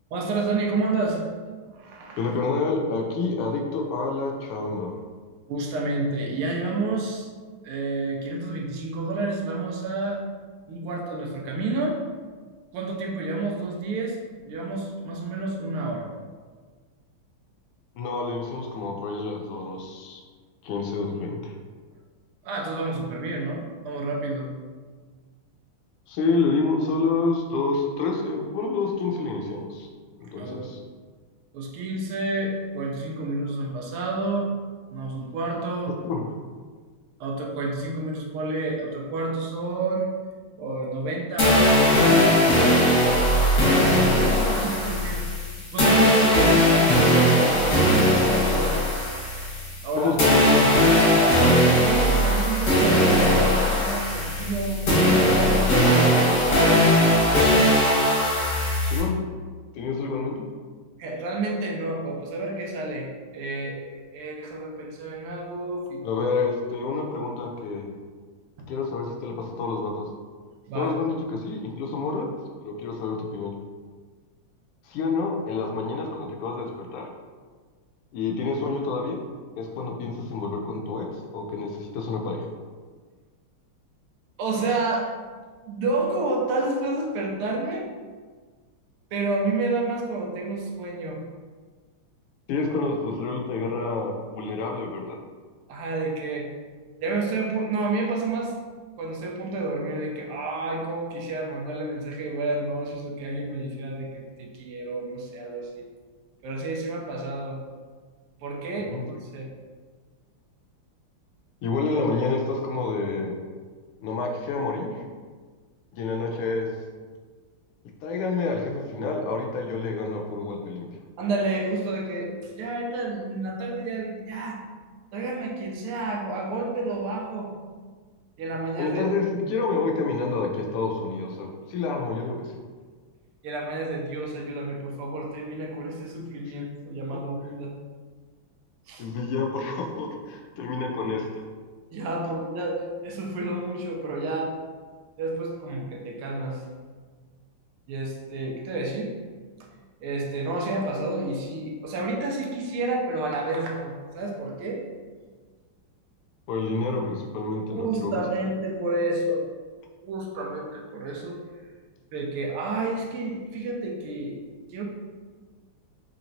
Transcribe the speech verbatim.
Buenas tardes, Dani, ¿cómo andas? ¿Qué onda, carnal? Aquí adicto a la chamba. Justamente, ya llevamos eh, quinientos veinticinco dólares, vamos a un cuarto de nuestro camino. ¿Cuánto tiempo llevamos? ¿Dos días? Llevamos más o menos una hora. No, le hicimos como por ahí de dos quince, dos veinte. Ah, entonces vamos súper bien, ¿no? Vamos rápido. Sí, le dimos a las dos trece, bueno, dos quince le iniciamos. Entonces, Dos quince, cuarenta y cinco minutos han pasado, vamos un cuarto, a otro cuarenta y cinco minutos, ponle otro cuarto, son oh, noventa. Ahora, vamos bien. Simón, ¿tenías algo en mente? Eh, realmente no, vamos a ver qué sale. Eh, eh, déjame pensar en algo. A ver, este, una pregunta que quiero saber si te la pasa a todos los vatos. Todos me Va. han dicho que sí, incluso morras, pero quiero saber tu opinión. ¿Sí o no, en las mañanas cuando te acabas de despertar y tienes sueño todavía, es cuando piensas en volver con tu ex o que necesitas una pareja? O sea, no como tal después de despertarme, pero a mí me da más cuando tengo sueño. Sí, es cuando tu cerebro te agarra vulnerable, ¿verdad? Ajá, de que ya me estoy a punto. No, a mí me pasa más cuando estoy a punto de dormir, de que, ay, cómo quisiera mandarle mensaje de buenas noches o que alguien me dijera de que te quiero, no sé, algo así. Pero sí, sí me ha pasado. ¿Por qué? No Ujú. sé. Igual en la mañana estás como de, no más quisiera morir. Y en la noche es, tráiganme al jefe final, ahorita yo le gano por un golpe limpio. Ándale, justo de que ya ahorita en la tarde ya, ya, tráigame a quien sea, a, a golpe lo bajo. Y en la En mañana la es tarde de, es, quiero me voy caminando de aquí a Estados Unidos, o sí la armo, yo lo que sé. y en la mañana es de Dios, ayúdame, por favor, termina con este sufrimiento llamado vida. Y ya, por favor, termina con esto. Ya, por, ya, he sufrido mucho, pero ya, ya después como que te calmas. Y este, ¿qué te voy a decir? Este, no, sí me ha pasado y sí, o sea, ahorita sí quisiera, pero a la vez no. ¿Sabes por qué? Por el dinero principalmente, no quiero gastar. Justamente por eso, justamente por eso, de que, ay, es que fíjate que quiero,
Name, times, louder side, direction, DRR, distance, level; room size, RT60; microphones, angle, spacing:
voice 1, 0.1-1.2 1.7-2.3 5.5-7.3 7.6-10.2 10.7-12.0 12.7-16.1 22.4-24.5 30.4-30.7 31.5-34.5 34.9-35.9 37.2-40.1 40.6-42.5 43.6-45.2 45.7-48.0 48.5-49.5 49.8-50.2 51.7-56.8 61.0-66.3 70.7-71.0 84.4-85.1 85.7-87.9 89.1-91.2 95.7-96.5 97.0-98.5 99.0-105.9 106.4-107.6 108.4-109.5 121.2-124.6 125.1-127.5 128.4-129.0 133.4-137.7 138.9-139.1 141.9-144.6 145.2-146.6 147.9-149.1 150.0-154.8 157.7-159.4 160.0-161.4 162.1-164.4 164.7-164.8, right 2 dB, 85° right, 0 dB, 1.5 m, -30 dB
voice 2, 2.2-4.9 17.9-20.2 20.6-21.5 26.1-29.9 30.2-30.8 36.1-36.3 49.9-50.8 58.8-59.1 59.7-60.4 66.0-67.9 68.7-70.1 70.7-72.3 72.6-73.5 74.8-77.1 78.1-79.2 79.6-81.1 81.3-82.4 92.5-95.2 108.9-109.0 111.6-113.3 114.0-115.0 115.9-116.7 118.0-120.9 128.8-132.6 139.0-141.3 156.5-158.2, left 4 dB, 85° left, 1 dB, 1.5 m, -28 dB
sound 1, 41.4-49.9 50.2-59.0, equal, 55° left, 1.7 m, -19 dB
4.3 x 2.9 x 2.6 m, 1.5 s
omnidirectional pair, 2.4 m